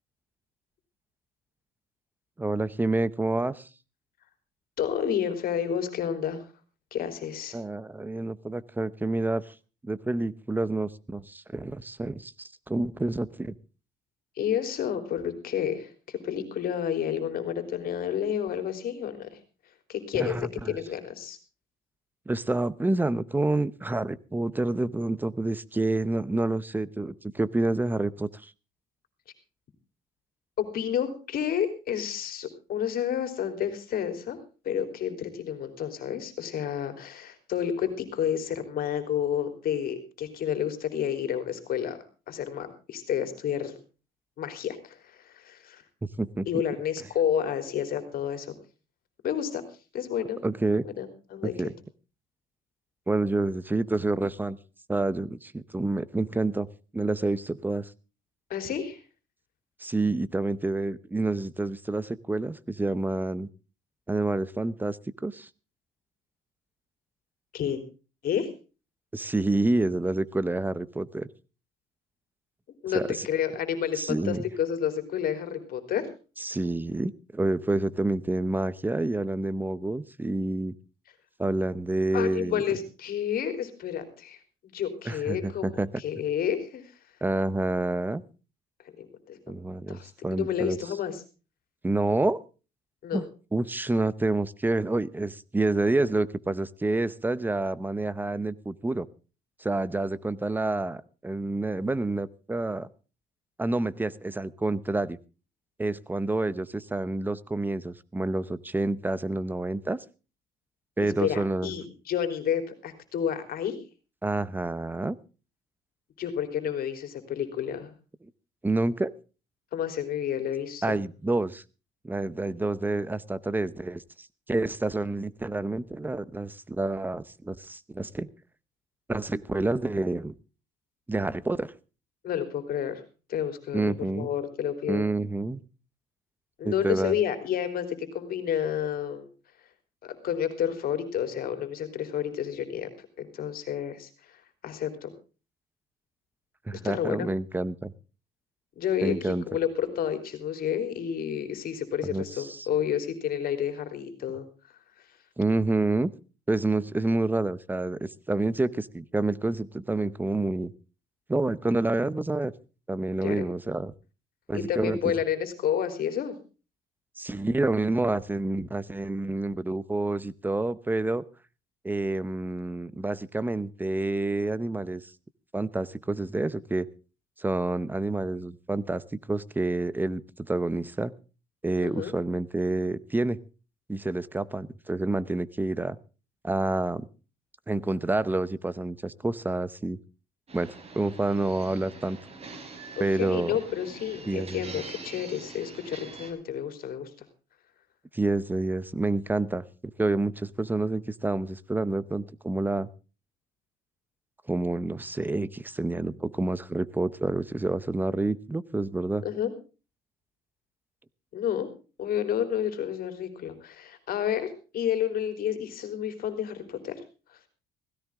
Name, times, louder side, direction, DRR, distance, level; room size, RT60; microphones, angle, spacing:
voice 1, 2.4-3.7 7.5-9.5 9.8-13.5 20.1-20.7 22.3-28.5 46.2-46.5 50.4-50.9 51.6-51.7 53.1-54.6 54.9-56.7 56.9-57.9 59.8-63.5 64.1-65.5 69.1-71.3 72.9-73.3 74.0-74.4 76.4-80.7 81.4-82.6 85.0-85.9 87.2-88.2 89.5-90.8 91.8-92.4 93.1-93.3 93.5-99.1 99.6-102.9 103.6-105.2 105.8-110.0 111.0-111.7 114.2-115.2 118.6-119.1 120.8-121.6 122.0-128.3 129.1-130.3 131.1-131.7 133.7-134.3 134.9-135.6 136.6-137.1 146.7-147.9 149.0-149.4 152.1-152.7 155.4-156.1 156.5-160.7 161.3-162.5 162.9-163.9 164.5-165.0 167.2-171.2 171.8-175.1 175.5-176.9 177.4-181.1 181.6-183.4 183.9-186.0 186.4-187.1 187.7-190.0 190.5-192.2 193.0-193.6 194.3-194.7 198.1-202.9 204.5-209.2, right 2 dB, 10° right, 17 dB, 0.8 m, -28 dB
voice 2, 4.8-6.4 6.9-7.6 14.4-19.4 19.9-21.4 30.6-34.4 34.6-43.7 44.4-45.8 46.5-48.5 49.2-49.6 49.9-50.4 50.8-51.5 58.5-59.0 67.5-67.8 68.2-68.5 72.8-76.1 82.1-86.9 89.0-89.5 89.9-91.2 93.0-93.3 111.0-113.8 116.2-117.9 119.7-121.0 132.2-133.0 133.3-135.1 136.6-139.3 140.0-145.1 146.7-147.3 148.8-154.5 163.2-163.4 164.5-166.4 181.8-182.1 193.0-197.3 209.2-209.5 211.3-211.7 212.0-217.0 217.3-217.4, left 9 dB, 60° left, 8 dB, 3.5 m, -30 dB
sound 1, 190.5-196.3, right 3 dB, 35° right, 4.6 m, -44 dB
17.0 x 16.5 x 3.7 m, 0.34 s
cardioid pair, 110°, 17 cm